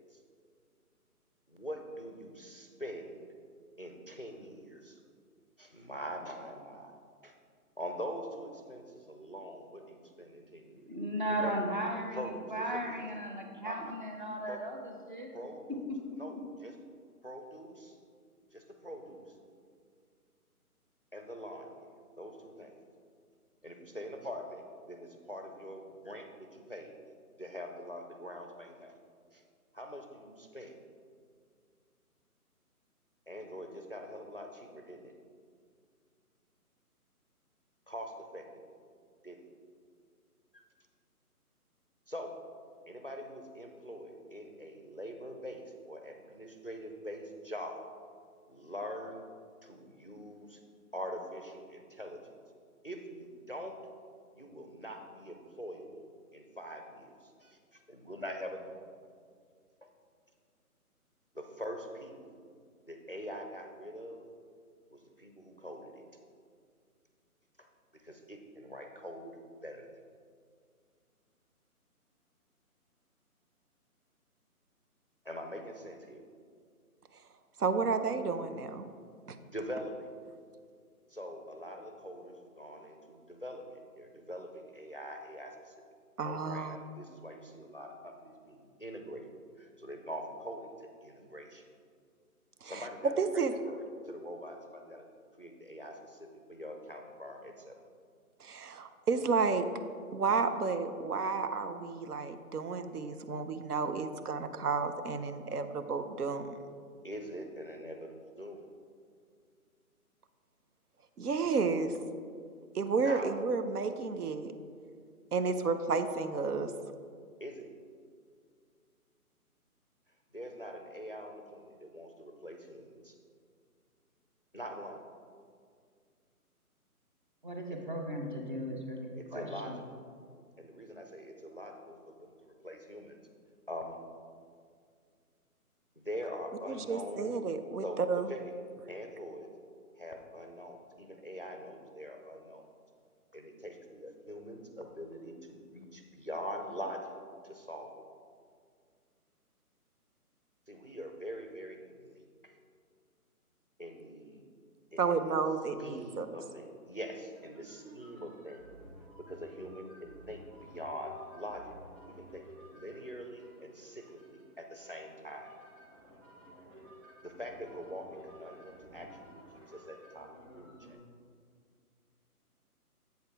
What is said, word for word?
What do you spend in ten years? My, my, my. On those two expenses alone, what do you spend in ten years? Not on hiring, firing, and an accountant and all that other shit. Produce. No, just produce. Just the produce. And the lawn. Those two things. And if you stay in an apartment, then it's part of your rent that you pay to have the, the grounds maintained. How much do you spend? Android just got a hell of a lot cheaper, didn't it? Cost effective, didn't it? So, anybody who is employed in a labor-based or administrative-based job, learn to use artificial intelligence. If you don't, you will not be employable in five years. They will not have a The first people that A I got rid of was the people who coded it. Because it can write code better than it. Am I making sense here? So what are they doing now? Developing. So a lot of the coders have gone into development. They're developing A I, A I specific programs. Um, this is why you see a lot of companies being integrated. So they've gone from coding to integration. Somebody but this is to the robots, somebody got to create the A I specific for your accounting firm, et cetera. It's like, why, but why are we like doing this when we know it's gonna cause an inevitable doom? Is it an inevitable doom? Yes. If we're if we're making it and it's replacing us. Is it? There's not an A I on the planet that wants to replace humans. Not one. What is it programmed to do is really the it's question. It's illogical. And the reason I say it's illogical for them to replace humans, um, there are you unknowns. Just said it with so, the... Androids have unknowns. Even A I knows there are unknowns. And it takes the human's ability to reach beyond logic to solve it. See, we are very, very unique in the... In so it knows it needs us. Yes, in the scheme of things, because a human can think beyond logic. We can think linearly and cyclically at the same time. The fact that we're walking conundrums actually keeps us at the top of the food chain.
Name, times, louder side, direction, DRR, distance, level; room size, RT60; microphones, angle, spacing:
voice 1, 1.5-3.3 3.8-5.0 5.6-6.9 7.2-7.3 7.8-10.9 11.3-11.7 12.1-13.1 13.6-13.9 14.5-14.6 15.3-15.9 16.2-16.8 17.2-18.0 18.5-19.2 21.1-22.8 23.6-26.9 27.4-28.9 29.3-29.4 29.7-30.8 33.3-35.1 37.9-38.5 39.2-39.5 42.1-42.3 42.9-47.8 48.5-49.2 49.6-50.6 50.9-52.3 52.8-53.7 54.3-56.0 56.3-58.7 59.8-59.9 61.3-62.4 62.9-64.3 64.9-66.0 67.6-67.7 67.9-69.3 69.6-69.9 75.2-76.2 79.4-80.1 81.1-85.7 86.2-89.3 89.6-91.7 92.6-95.1 95.4-97.8 107.0-108.6 113.0-113.3 117.4-117.7 120.3-123.2 124.5-125.0 129.1-130.0 130.6-133.2 133.7-134.0 136.0-137.3 137.8-138.4 138.9-139.5 140.0-142.7 143.3-147.1 147.4-147.9 150.7-152.6 153.8-154.4 154.9-155.4 155.8-158.7 159.3-161.6 162.0-165.6 167.2-170.3 170.5-171.0, equal, 40° left, 4 dB, 0.4 m, -44 dB
voice 2, 10.9-15.3 15.7-16.2 127.4-129.8, equal, 35° right, 2 dB, 0.7 m, -36 dB
voice 3, 77.6-78.9 79.3-79.4 86.2-86.8 92.6-92.9 93.2-93.5 98.4-99.7 100.1-106.6 111.2-112.0 112.7-114.5 115.3-116.7 136.7-138.3 155.0-156.3, right 5 dB, 80° right, 9 dB, 0.7 m, -31 dB
sound 1, 157.3-170.9, right 1 dB, 15° right, 1.2 m, -54 dB
8.0 x 6.5 x 3.4 m, 2.1 s
hypercardioid pair, 170°, 45 cm